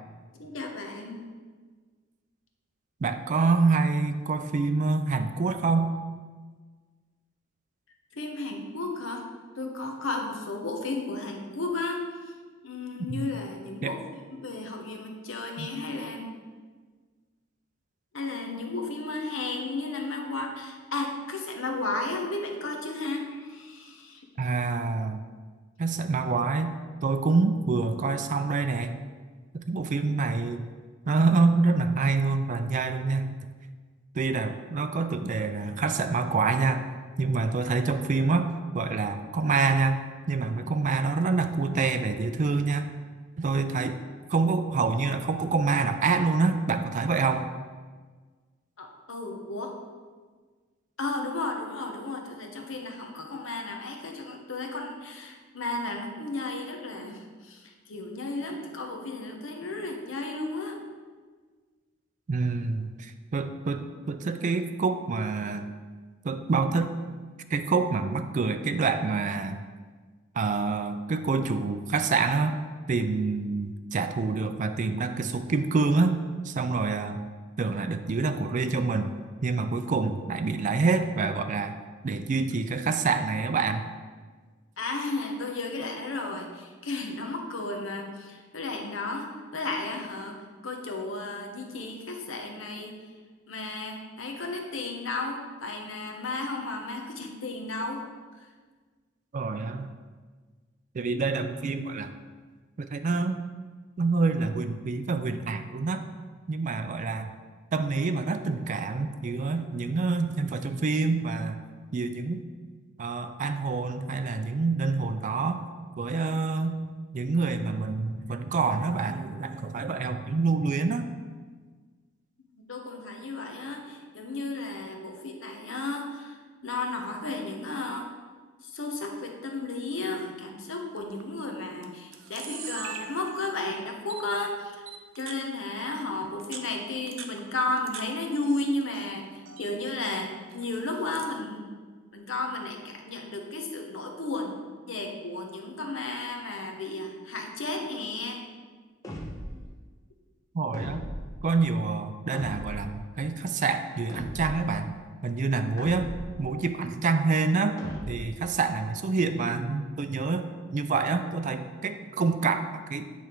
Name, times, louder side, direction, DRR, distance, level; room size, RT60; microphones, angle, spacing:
voice 1, 0.4-1.2 8.1-9.2 9.6-12.3 12.6-16.3 18.1-24.2 48.8-49.8 51.0-60.8 84.8-92.9 93.5-98.1 98.4-98.5 122.6-128.1 128.6-134.8 135.2-141.7 142.1-144.6 144.9-148.4, left 2 dB, 75° left, 2 dB, 0.9 m, -34 dB
voice 2, 3.0-6.0 13.1-13.3 13.8-13.9 15.6-15.7 24.4-25.2 25.8-29.0 29.5-30.7 31.1-33.4 34.1-36.8 37.2-38.5 38.7-42.9 43.4-44.0 44.3-47.5 62.3-65.7 66.2-66.9 67.5-69.6 70.3-72.6 72.9-77.2 77.6-79.1 79.4-81.8 82.0-83.8 99.3-99.9 100.9-102.1 102.8-103.4 104.0-106.0 106.5-107.3 107.7-111.6 111.9-112.4 113.0-115.6 116.0-116.8 117.1-121.1 150.5-151.0 151.4-154.9 155.2-156.1 156.4-157.8 158.1-160.5 160.7-163.1, right 4 dB, 40° right, 9 dB, 0.4 m, -27 dB
Camera, 131.0-131.2 131.8-131.9 132.1-133.7 134.1-134.2 134.9-135.4 136.2-138.1 138.4-139.1 139.3-139.7 140.5-141.4, right 7 dB, 85° right, 0.6 m, -41 dB
sound 1, 149.0-149.7 150.7-151.4 152.3-153.0 154.1-154.7 155.8-156.4 157.8-158.4, equal, 15° left, 0.7 m, -37 dB
8.6 x 3.4 x 4.5 m, 1.5 s
head